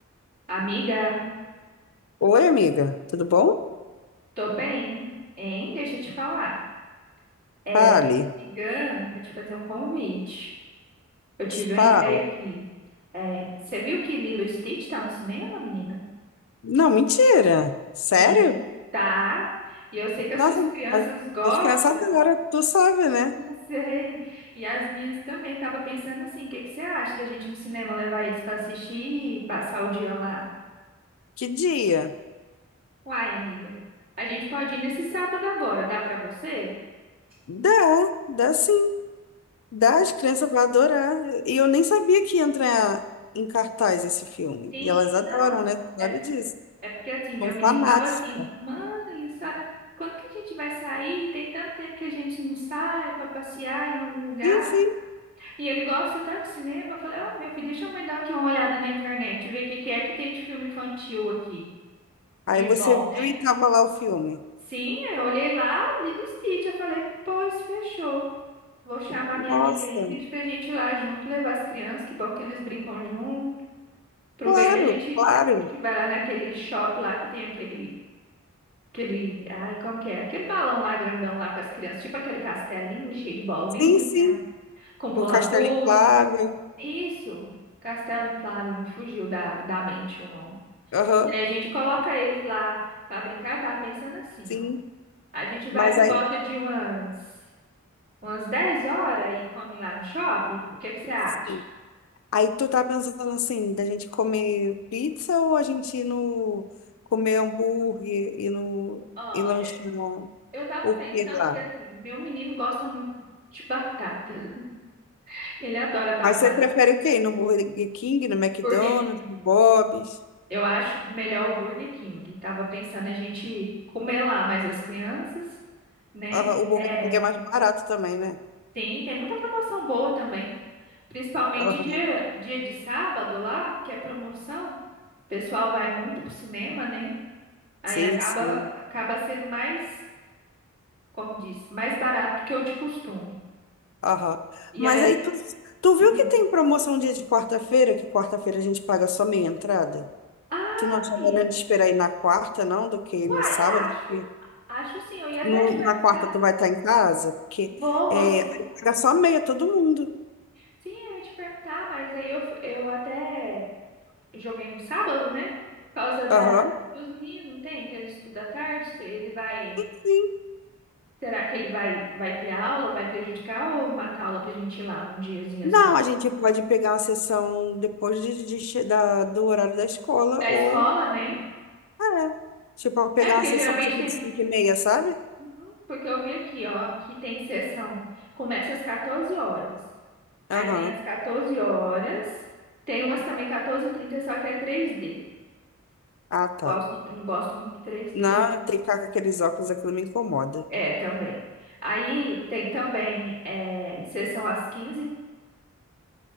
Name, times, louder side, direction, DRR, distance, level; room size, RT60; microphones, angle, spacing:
voice 1, 0.5-1.2 4.4-5.1 5.4-6.6 7.7-8.0 8.5-10.5 11.4-12.6 13.1-16.0 18.2-18.5 18.9-22.1 23.3-30.5 33.1-33.8 34.2-36.7 44.7-45.6 46.0-46.1 46.8-49.7 50.0-54.7 55.4-61.7 62.5-63.3 64.7-68.2 68.8-73.5 74.4-75.2 75.7-77.9 78.9-84.3 84.8-86.0 86.8-87.5 87.8-90.6 91.3-92.8 93.1-94.7 95.3-97.1 98.2-101.6 109.2-109.7 110.5-113.0 113.5-114.6 115.3-116.5 118.6-118.9 119.4-119.5 120.5-123.7 123.9-125.4 126.1-126.4 126.7-127.1 128.7-130.5 131.1-134.7 135.3-137.1 137.8-138.6 138.9-139.8 141.2-143.4 144.7-145.1 146.0-146.2 150.5-151.4 153.3-153.9 154.7-156.3 157.8-158.6 160.6-163.6 164.3-165.5 166.0-166.6 166.9-169.8 171.2-175.9 180.4-181.4 183.2-184.2 185.4-188.0 188.4-189.7 190.5-192.2 192.9-195.2 196.6-198.4 200.7-205.0, equal, 40° right, -6 dB, 2.4 m, -29 dB
voice 2, 2.2-3.6 7.7-8.3 11.8-12.2 16.6-17.7 18.0-18.6 20.4-21.1 21.4-23.4 31.4-32.1 37.5-38.9 39.7-43.0 43.3-46.4 47.4-48.0 48.4-48.5 54.4-54.9 62.5-64.4 69.4-70.2 74.5-75.7 83.8-84.4 85.2-86.6 90.9-91.3 94.5-94.8 95.7-96.2 101.5-101.6 102.3-106.6 107.1-109.0 109.3-110.3 110.8-111.6 116.2-120.2 126.3-128.4 131.6-132.0 138.0-138.7 144.0-145.2 145.8-150.1 150.8-154.2 155.4-157.7 158.1-158.4 158.8-160.1 166.3-166.7 169.8-170.3 175.6-180.8 182.0-182.4 182.8-183.6 184.0-184.1 184.4-185.2 190.5-190.9 196.3-196.8 198.1-200.7, left 6 dB, 75° left, 11 dB, 0.4 m, -22 dB
6.3 x 4.5 x 6.2 m, 1.3 s
head